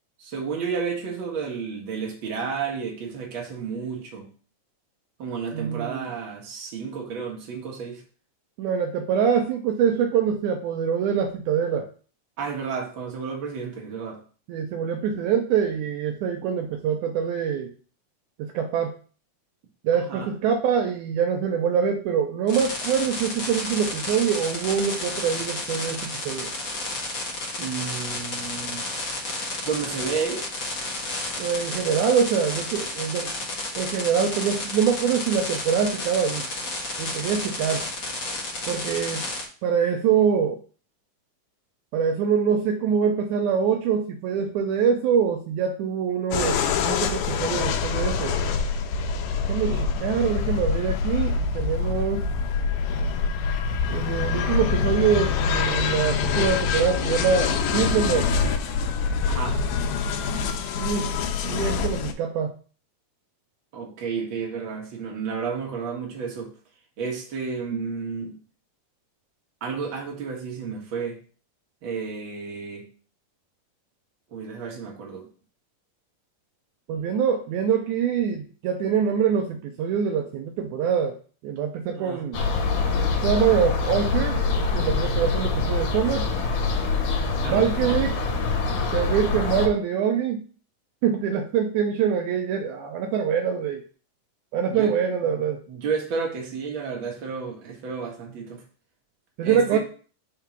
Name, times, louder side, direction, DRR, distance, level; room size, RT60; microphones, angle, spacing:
voice 1, 0.2-4.3 5.2-8.0 12.4-14.2 20.1-20.3 27.6-28.9 29.7-30.5 49.6-49.8 59.3-59.6 63.7-66.5 67.0-68.3 69.6-71.2 71.8-72.9 74.3-75.3 82.0-82.2 87.4-88.0 94.7-94.9 95.4-98.6 99.4-99.8, right 5 dB, 50° right, 0 dB, 1.8 m, -31 dB
voice 2, 5.5-6.1 8.6-11.9 14.5-17.7 18.4-18.9 19.8-26.5 31.4-33.3 33.8-36.4 37.0-37.9 38.7-39.3 39.6-40.6 41.9-48.4 49.5-52.3 53.9-58.3 60.8-61.1 61.5-62.5 76.9-81.2 81.4-82.4 83.2-84.4 84.7-86.3 87.4-88.2 88.9-90.4 91.0-93.8 94.5-95.6 99.4-99.8, right 7 dB, 80° right, 4 dB, 1.9 m, -24 dB
sound 1, 22.5-39.4, left 2 dB, 45° left, 1.5 m, -32 dB
sound 2, 46.3-62.1, left 5 dB, 90° left, 2.2 m, -25 dB
sound 3, 82.3-89.7, left 4 dB, 75° left, 2.4 m, -25 dB
5.5 x 3.7 x 5.7 m, 0.41 s
omnidirectional pair, 3.7 m